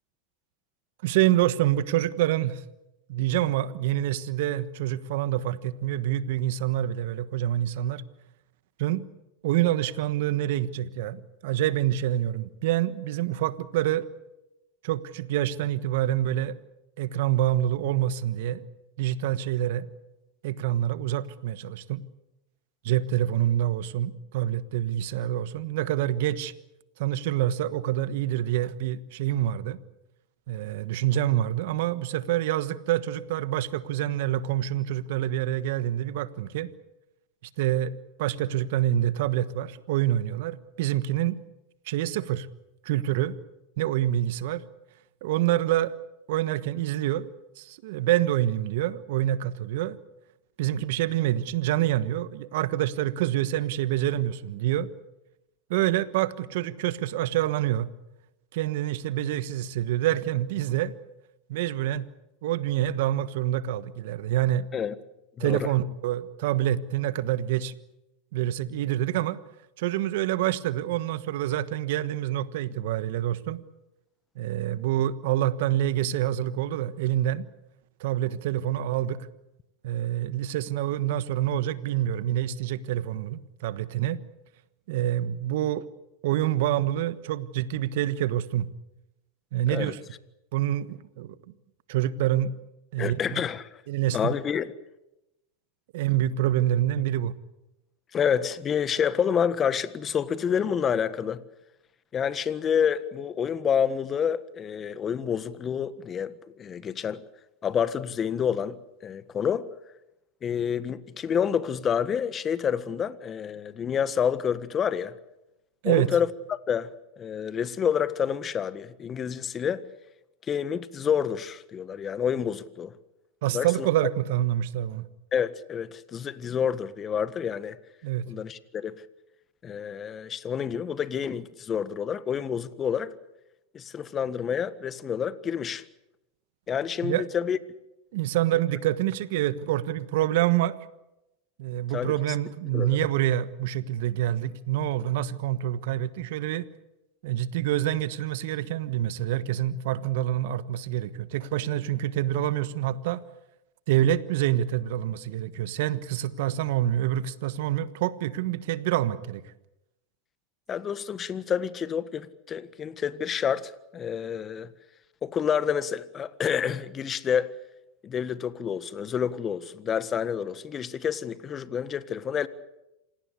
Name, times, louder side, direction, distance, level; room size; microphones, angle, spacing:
voice 1, 1.0-2.6 3.1-8.0 8.8-9.0 9.4-14.1 14.8-16.6 17.0-18.6 19.0-19.8 20.4-22.0 22.8-26.5 27.0-29.8 30.5-36.7 37.6-41.4 41.9-42.5 42.8-43.3 43.8-44.6 45.2-46.0 46.3-47.3 47.6-50.0 50.6-54.9 55.7-57.9 58.5-60.9 61.5-62.1 62.4-64.7 65.4-67.7 68.3-69.4 69.8-73.6 74.3-77.4 78.0-79.3 79.8-84.2 84.9-85.9 86.2-88.7 89.5-90.0 90.5-91.3 91.9-92.5 92.9-93.4 93.9-94.3 95.9-97.3 115.8-116.1 123.4-125.1 128.0-128.3 137.0-137.2 138.1-140.8 141.6-146.7 147.2-153.2 153.9-159.4, right 12 dB, 70° right, 1.3 m, -26 dB
voice 2, 65.4-65.7 89.7-89.9 93.0-93.7 94.1-94.7 98.1-101.4 102.1-107.2 107.6-109.7 110.4-115.2 115.8-116.9 117.2-119.9 120.5-122.9 123.5-123.9 125.3-127.8 128.3-129.0 129.6-133.1 133.7-135.8 136.7-137.6 141.9-142.1 142.7-143.0 160.7-164.7 165.2-167.5 168.0-172.5, left 7 dB, 30° left, 1.6 m, -28 dB
27.0 x 18.5 x 8.4 m
hypercardioid pair, 100°, 0 cm